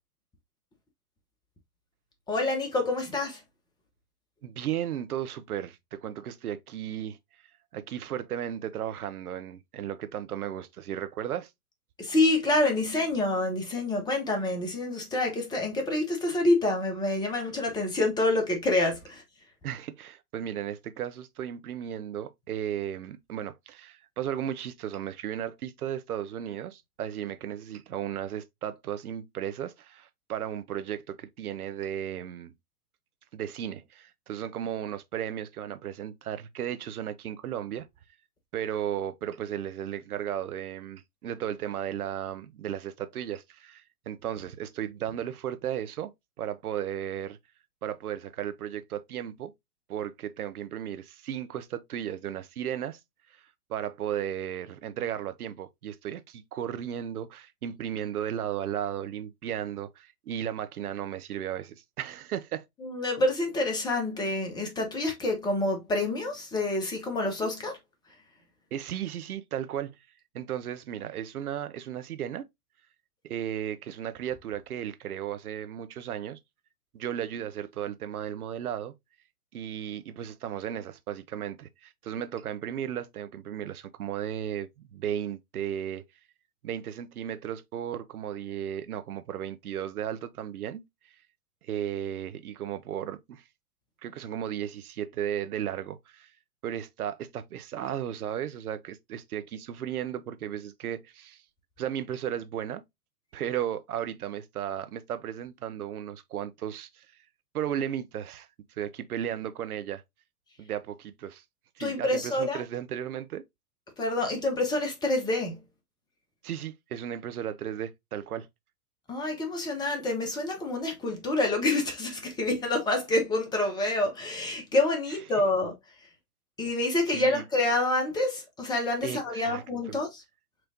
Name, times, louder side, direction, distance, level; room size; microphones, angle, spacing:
voice 1, 2.3-3.4 12.0-19.2 62.8-67.8 111.8-112.6 114.0-115.6 119.1-125.8 126.6-130.2, left 2 dB, 10° left, 0.8 m, -27 dB
voice 2, 4.4-7.2 7.7-11.5 19.6-32.5 33.3-37.9 38.5-46.1 46.4-47.4 47.8-49.5 49.9-53.0 53.3-53.4 53.7-62.6 68.7-69.9 70.3-72.5 73.2-76.4 76.9-78.9 79.5-86.0 86.6-90.8 91.6-93.4 94.0-96.3 96.6-101.4 101.8-102.8 103.3-107.1 107.5-108.5 108.8-110.0 110.6-111.4 111.8-113.4 116.4-118.5 127.1-127.4 129.0-129.6 129.9-130.0, right 10 dB, 65° right, 0.7 m, -35 dB
4.5 x 3.1 x 2.5 m
figure-of-eight pair, 115°, 47 cm